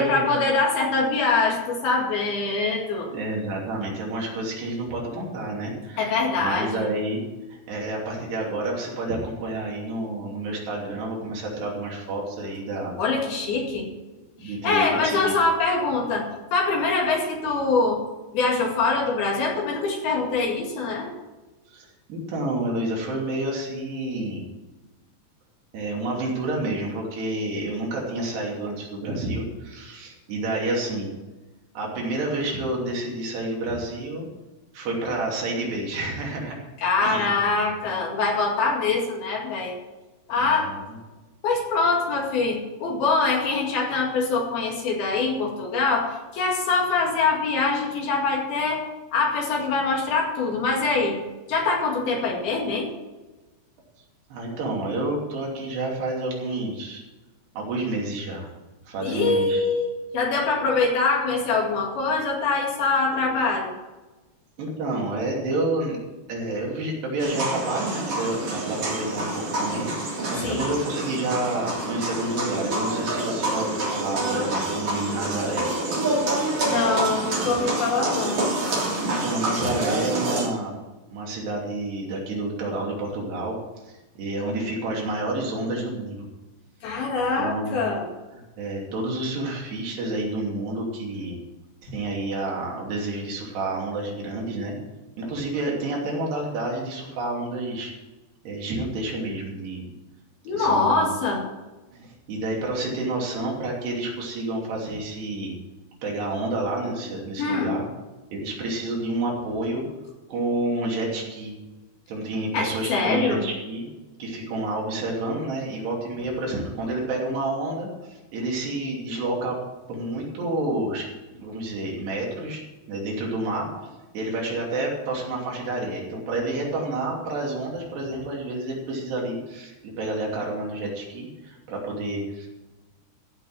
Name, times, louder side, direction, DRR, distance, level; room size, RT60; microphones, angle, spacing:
voice 1, 0.0-3.1 6.0-6.9 13.0-13.9 14.4-16.3 16.5-18.0 18.3-21.1 36.8-39.7 40.3-40.7 41.4-48.8 49.1-51.2 51.5-52.9 59.0-63.7 70.4-70.8 76.6-78.5 86.8-88.1 100.5-101.4 107.4-107.8 112.5-113.5, left 3 dB, 65° left, 0 dB, 4.1 m, -24 dB
voice 2, 3.1-7.2 7.5-12.9 14.4-15.4 21.7-24.5 25.7-31.1 31.7-34.3 34.7-36.6 37.0-37.4 40.4-40.8 54.3-57.0 57.5-58.5 58.9-59.7 64.6-66.0 66.3-69.9 70.3-76.5 78.6-78.7 79.0-80.8 81.1-83.6 83.9-86.2 87.4-87.8 88.3-91.4 91.8-94.8 95.2-97.9 98.4-99.8 100.5-101.1 101.9-105.6 106.0-107.8 108.3-109.9 110.3-111.5 112.1-113.9 114.2-119.6 119.9-121.1 121.3-122.6 122.9-123.7 124.1-132.5, right 2 dB, 75° right, -2 dB, 4.9 m, -29 dB
sound 1, 67.2-80.5, right 2 dB, 35° right, 3.9 m, -27 dB
14.5 x 6.5 x 7.7 m, 1.1 s
omnidirectional pair, 4.8 m